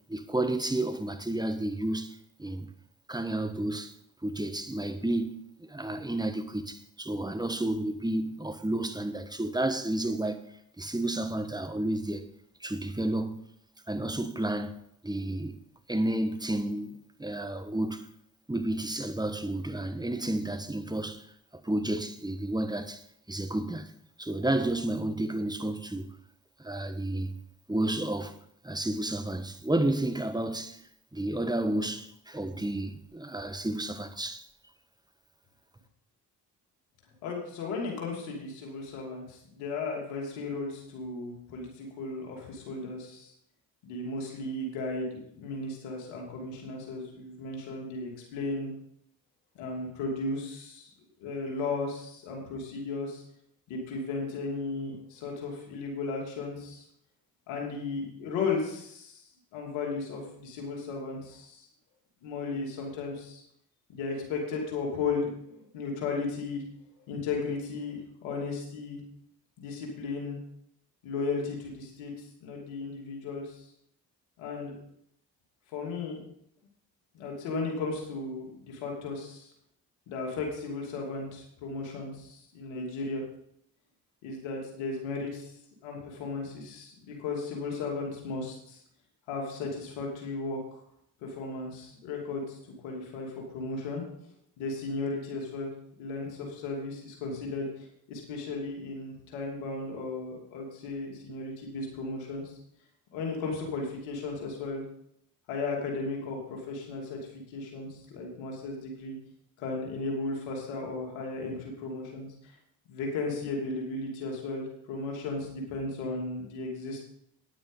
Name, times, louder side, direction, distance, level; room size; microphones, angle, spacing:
voice 1, 0.1-2.7 3.1-3.9 4.2-10.5 10.8-12.3 12.6-13.5 13.9-14.7 15.0-15.6 15.9-16.9 17.2-18.1 18.5-21.2 21.6-23.9 24.2-26.1 26.6-27.4 27.7-28.4 28.6-30.8 31.1-34.4, right 1 dB, 10° right, 1.3 m, -31 dB
voice 2, 37.2-43.3 43.8-48.7 49.5-50.9 51.2-53.2 53.7-56.9 57.5-61.7 62.2-63.4 63.9-66.6 66.9-69.0 69.6-70.4 71.0-73.6 74.4-74.7 75.7-76.2 77.1-79.5 80.1-83.2 84.2-88.8 89.3-90.8 91.2-94.0 94.6-95.7 96.0-102.6 103.1-104.8 105.5-109.2 109.6-112.6 112.9-117.0, left 3 dB, 85° left, 2.8 m, -35 dB
9.8 x 8.9 x 5.4 m
hypercardioid pair, 45°, 45 cm